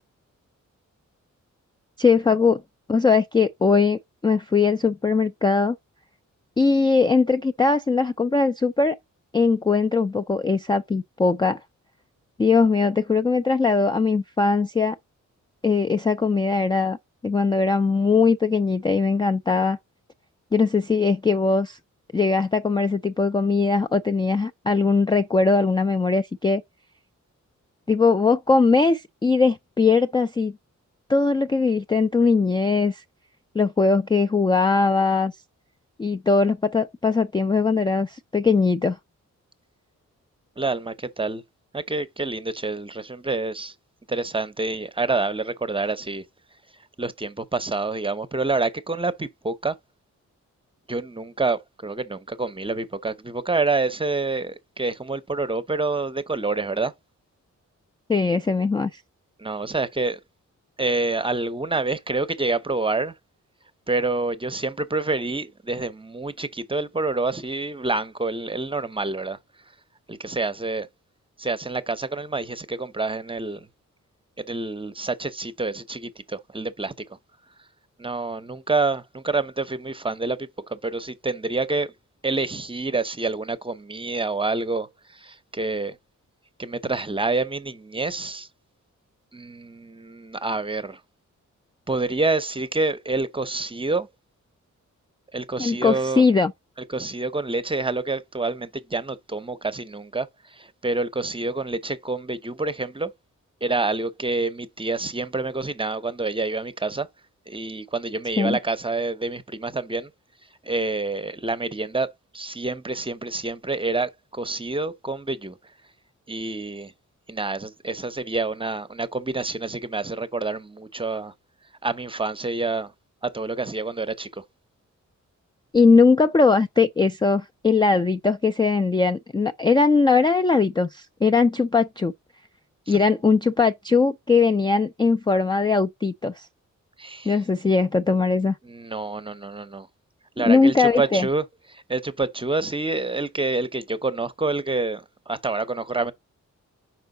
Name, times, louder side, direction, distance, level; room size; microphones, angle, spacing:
voice 1, 2.0-2.6 2.9-5.8 6.6-9.0 9.3-11.6 12.4-15.0 15.6-17.0 17.2-19.8 20.5-21.8 22.1-26.6 27.9-30.6 31.1-33.0 33.5-35.3 36.0-39.0 58.1-59.0 95.6-96.5 108.4-108.6 125.7-132.1 132.9-136.5 137.3-138.6 140.4-141.3, left 4 dB, 15° left, 0.3 m, -20 dB
voice 2, 40.6-41.4 41.7-43.7 44.1-46.2 47.0-49.8 50.9-56.9 59.4-60.2 60.8-63.1 63.9-69.4 70.1-70.9 71.4-73.7 74.5-76.9 78.0-81.9 82.2-84.9 85.1-86.0 86.6-88.5 89.3-91.0 91.9-94.1 95.3-96.2 96.9-103.1 103.6-107.1 107.5-110.1 110.6-115.6 116.3-116.9 117.3-121.3 121.8-122.9 123.2-124.4 132.9-133.0 137.0-137.3 138.7-139.9 140.4-141.4 141.7-146.1, right 3 dB, 15° right, 0.7 m, -27 dB
5.6 x 4.5 x 3.8 m
cardioid pair, 85°, 31 cm